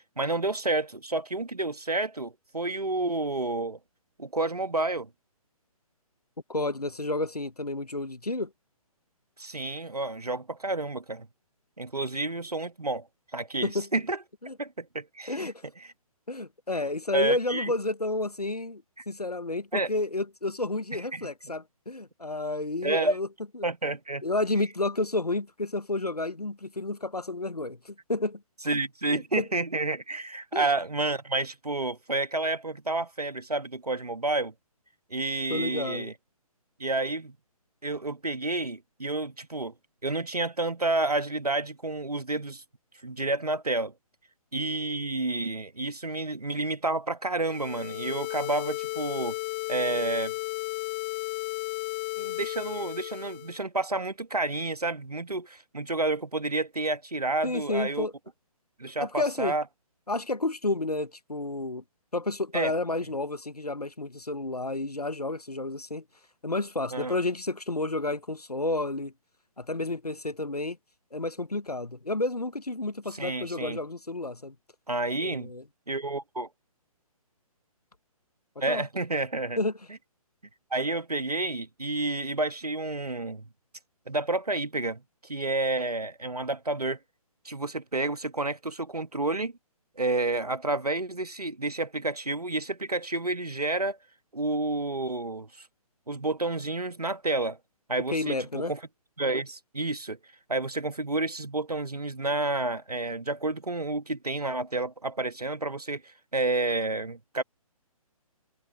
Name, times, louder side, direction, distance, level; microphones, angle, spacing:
voice 1, 0.2-3.8 4.2-5.1 9.4-11.3 11.8-13.1 13.3-14.2 14.6-15.5 17.1-17.7 19.0-19.1 19.7-19.9 20.9-21.3 22.8-23.2 23.6-24.2 28.6-34.5 35.1-36.1 36.8-37.3 37.8-39.7 40.0-42.6 43.0-43.9 44.5-49.4 49.7-50.3 52.2-58.1 58.8-59.6 62.5-62.7 66.9-67.1 73.1-73.8 74.9-75.5 75.9-76.5 78.6-79.6 80.7-83.5 84.1-85.0 85.3-87.0 87.4-89.5 90.0-94.0 94.3-95.7 96.1-97.6 97.9-98.8 99.2-100.2 100.5-107.4, right 2 dB, 85° right, 1.5 m, -30 dB
voice 2, 6.5-8.5 13.6-13.9 14.4-14.6 15.3-15.6 16.3-23.3 23.8-24.0 24.2-28.4 29.1-29.5 30.5-30.7 35.5-36.1 57.4-58.1 59.0-59.5 60.1-61.8 62.1-66.0 66.4-69.1 69.6-70.8 71.1-74.5 75.2-75.6 78.7-78.8 79.6-79.8 98.1-98.7, left 2 dB, 90° left, 1.0 m, -31 dB
sound 1, 47.4-53.6, left 23 dB, 20° left, 0.6 m, -34 dB
figure-of-eight pair, 135°, 19 cm